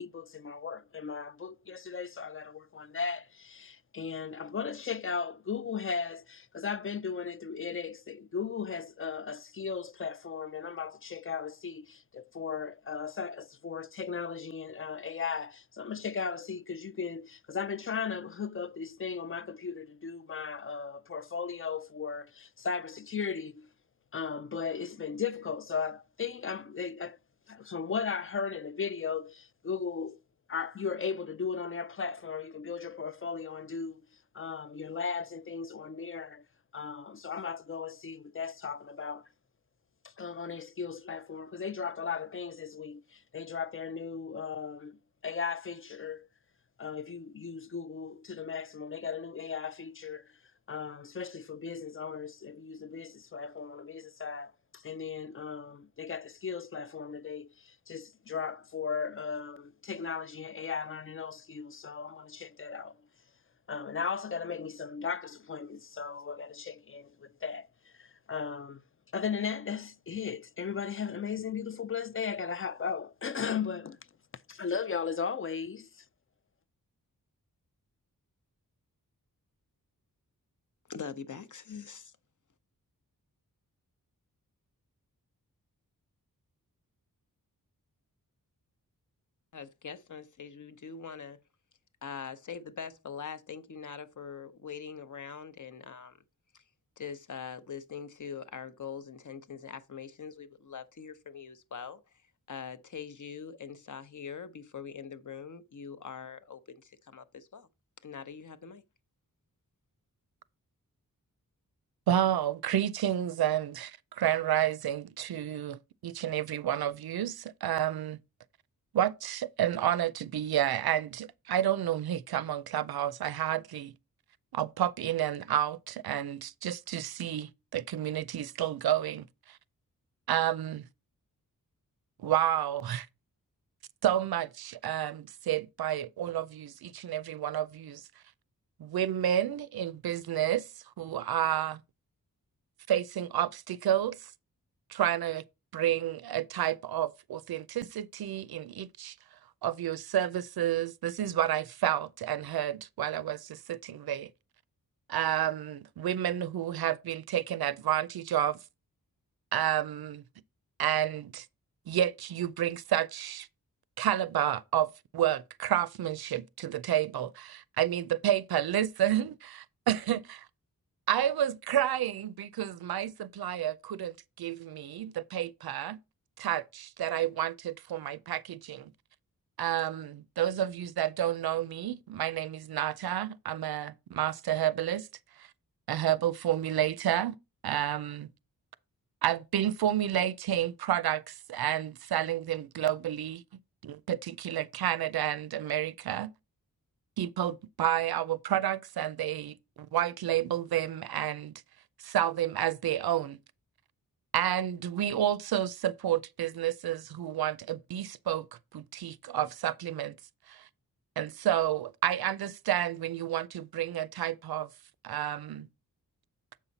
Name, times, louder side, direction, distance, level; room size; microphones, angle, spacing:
voice 1, 0.0-23.7 24.1-27.2 27.5-30.2 30.5-34.0 34.3-36.4 36.7-39.3 40.0-46.3 46.8-50.2 50.7-63.0 63.7-67.7 68.0-68.8 69.1-74.0 74.5-76.0, left 6 dB, 40° left, 0.4 m, -36 dB
voice 2, 80.9-82.1 89.5-91.4 92.0-96.2 97.0-102.0 102.5-107.7 108.0-108.8, left 6 dB, 55° left, 0.8 m, -43 dB
voice 3, 112.1-118.2 118.9-123.9 124.5-129.2 130.3-130.8 132.2-133.1 134.0-138.0 138.8-140.6 141.0-141.8 142.9-144.3 144.9-145.4 145.7-149.1 149.6-154.3 155.1-158.6 159.5-160.2 160.8-161.5 161.9-163.5 164.0-170.5 171.1-176.0 176.4-178.9 179.6-185.1 185.4-185.5 185.9-187.4 187.6-188.3 189.2-193.4 193.8-196.3 197.2-201.5 202.0-203.4 204.3-208.5 208.7-210.1 210.5-210.6 211.2-214.7 215.0-215.7, right 11 dB, 85° right, 0.5 m, -30 dB
7.4 x 5.6 x 4.0 m
wide cardioid pair, 110°, 36 cm